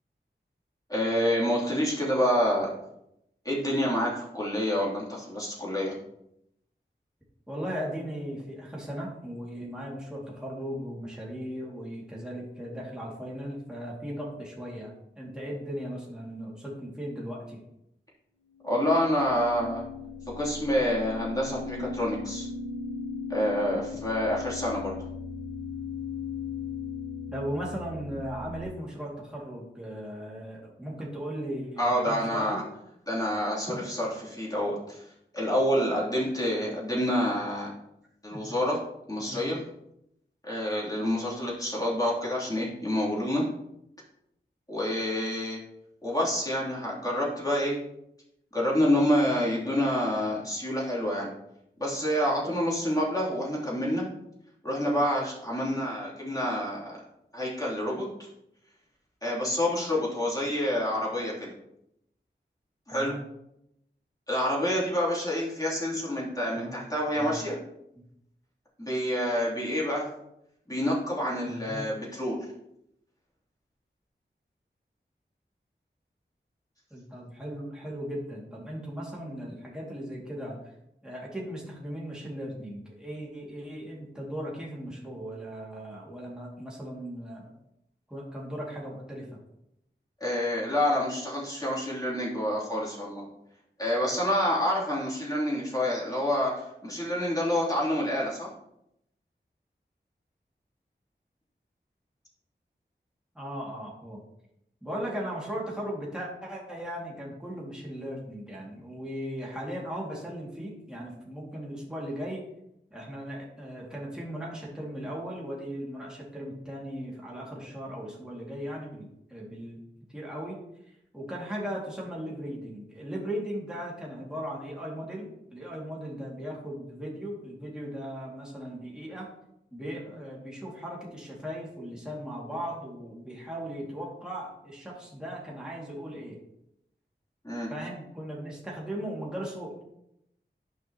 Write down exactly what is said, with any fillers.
آآ ما قُلتليش كده بقى إيه الدنيا معاك في الكُلّية والّا أنت خلّصت كُلّية؟ والله أديني في آخر سنة ومعايا مشروع تخرُّج ومشاريع وكذلك داخل على الفاينل، ففي ضغط شوية. أنت إيه الدنيا مثلًا وصلت لفين دلوقتي؟ والله أنا في قسم هندسة ميكاترونكس آآ في آخر سَنة برضه. طب ومثلًا عامل إيه في مشروع التخرُّج؟ آه، ممكن تقول لي آه، ده ماشي أنا إيه؟ ده أنا صارف صرف فيه دوّة. الأول قدّمت قدّمنا للوزارة المصرية، آآ لوزارة الاتصالات بقى وكده عشان إيه، يموّلونا و وبس يعني ح جرّبت بقى إيه، جرّبنا إن هم يدّونا سيولة حلوة يعني، بس عطونا نُص المبلغ وإحنا كمّلنا. رُحنا بقى عش عملنا جِبنا هيكل لروبوت، آآ بس هو مش روبوت، هو زي عربية كده، حلو. تمام. العربية دي بقى يا باشا إيه، فيها sensor من ت من تمام. تحتها وهي تمام. ماشية، بي بي إيه بقى، بينقّب عن اهم. البترول. طب حلو حلو جدًا. طب أنتم مثلًا الحاجات اللي زي كده آآ أكيد مستخدمين machine learning. إيه إيه أنت دورك إيه في المشروع والّا والّا م مثلًا ك كان دورك حاجة مختلفة؟ آآ لأ، أنا ما اشتغلتش فيها machine learning و خالص والله. آآ بس أنا أعرف عن الmachine learning شوية، اللي هو الmachine learning ده اللي هو تعلُّم الآلة، صح؟ آه، آه، هو. باقول لك أنا مشروع التخرُّج بتاعي يعني كان كُلّه machine learning يعني، وحاليًا أهو باسلِّم فيه، يعني ف ممكن الأسبوع اللي جاي إحنا ن آآ كانت في مناقشة الترم الأول وأدي المناقشة الترم التاني ف على آخر الشهر أو الأسبوع اللي جاي يعني بال آآ بالكتير أوي. وكان حاجة تسمى الليب ريدنج. الليب ريدنج ده كان عبارة عن اي اي موديل. الاي اي موديل ده بياخد فيديو، الفيديو ده مثلا دقيقة، بي آه، بيشوف حركة الشفايف واللسان مع بعض وبيحاول يتوقع الشخص ده كان عايز يقول ايه. إمم. فاهم؟ كنا بنستخدمه من غير صوت.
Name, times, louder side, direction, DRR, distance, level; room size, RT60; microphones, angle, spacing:
voice 1, 0.9-2.7 3.4-5.9 18.6-19.8 20.3-22.5 23.3-24.9 31.8-32.6 33.1-35.0 35.3-37.7 38.2-38.8 39.1-39.6 40.4-43.4 44.7-45.6 46.0-47.8 48.5-51.3 51.8-54.0 54.6-57.0 57.3-58.3 59.2-61.5 62.9-63.1 64.3-67.6 68.8-70.1 70.7-72.4 90.2-93.3 93.8-98.5 137.4-137.7, equal, 20° left, -6 dB, 3.1 m, -28 dB
voice 2, 7.5-17.6 27.3-32.6 38.3-38.6 39.2-39.6 62.9-63.2 66.6-66.7 67.1-67.4 71.5-71.9 76.9-80.6 81.0-87.5 88.1-89.4 103.3-104.2 104.8-112.4 112.9-119.8 120.1-120.6 120.9-129.3 129.7-136.4 137.7-139.8, equal, 5° right, -4 dB, 2.3 m, -37 dB
sound 1, 18.5-28.7, left 5 dB, 75° right, 1.4 m, -38 dB
10.0 x 5.4 x 3.0 m, 0.80 s
wide cardioid pair, 50°, 20 cm